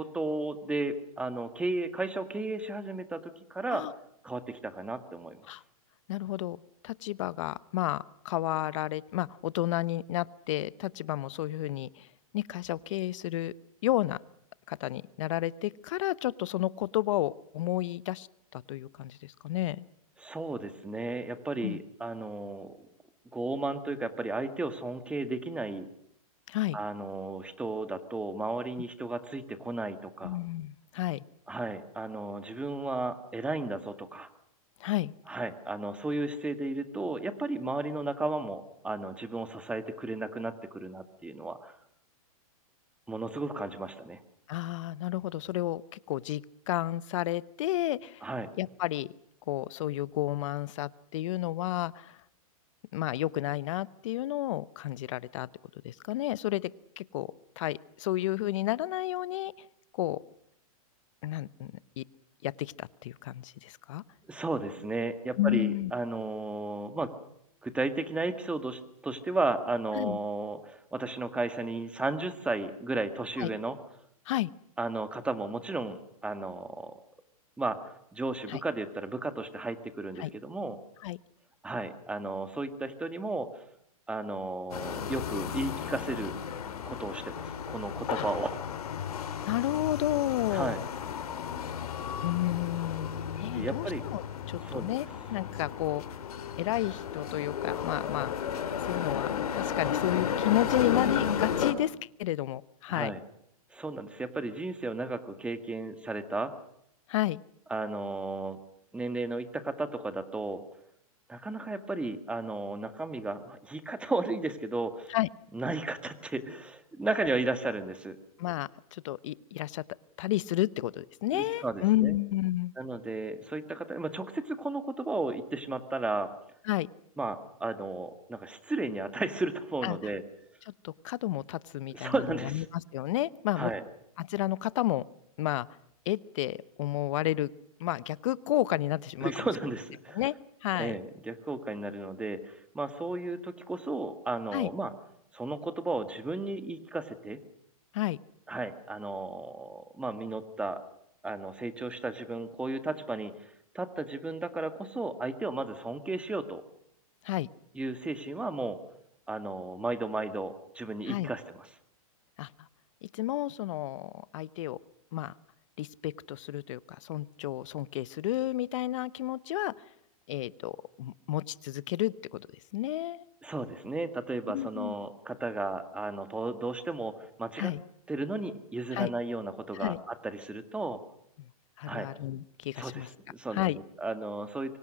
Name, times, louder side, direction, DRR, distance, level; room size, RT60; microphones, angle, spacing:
voice 1, 0.0-3.8 4.2-5.4 20.2-22.8 23.3-25.9 26.7-30.4 31.5-34.3 35.3-41.7 43.1-44.2 48.2-48.5 64.3-67.1 67.6-73.8 74.8-76.9 77.6-77.8 78.1-80.8 81.6-83.6 84.1-86.4 86.9-88.6 90.5-90.8 93.5-94.0 94.6-94.9 102.9-103.2 103.7-106.5 107.7-108.6 108.9-110.6 111.3-115.1 115.5-118.2 121.3-122.1 122.8-126.3 127.2-130.2 131.9-132.7 133.6-133.8 139.2-140.2 140.8-144.9 145.3-147.4 148.5-150.8 151.2-153.3 153.7-156.6 157.8-158.8 159.3-161.7 173.4-177.7 178.1-181.0 181.9-182.1 182.8-184.8, right 2 dB, 5° right, 10 dB, 1.8 m, -34 dB
voice 2, 6.1-12.1 12.3-13.5 13.8-14.2 14.7-18.3 18.5-19.8 21.6-21.8 26.5-26.8 30.2-31.2 34.8-35.1 44.5-48.2 48.5-49.1 49.5-52.2 52.9-55.5 55.8-56.7 57.0-57.3 57.6-59.5 59.9-60.2 61.2-62.0 62.4-64.0 65.4-65.9 69.9-70.2 73.4-73.5 74.3-74.5 78.5-78.6 80.2-80.3 81.0-81.2 88.2-88.3 89.4-90.8 92.2-93.1 93.4-94.2 94.5-96.0 96.6-98.3 98.8-103.1 107.1-107.4 115.1-115.3 118.4-119.8 120.2-122.7 126.7-126.9 129.8-130.0 130.8-132.6 132.9-133.7 134.2-135.0 135.4-135.7 136.1-137.5 137.8-139.3 140.1-140.3 140.6-140.9 144.5-144.7 147.9-148.2 157.2-157.5 161.1-161.3 162.4-162.7 163.0-164.8 165.1-165.3 165.8-169.7 170.3-172.5 172.7-173.2 174.5-174.9 177.6-177.8 178.9-179.1 179.7-180.0 181.4-181.5 181.8-183.1 183.5-183.8, left 15 dB, 55° left, 19 dB, 1.0 m, -31 dB
sound 1, 84.7-101.7, left 8 dB, 80° left, 3.1 m, -34 dB
26.0 x 24.5 x 6.3 m, 0.72 s
hypercardioid pair, 150°, 19 cm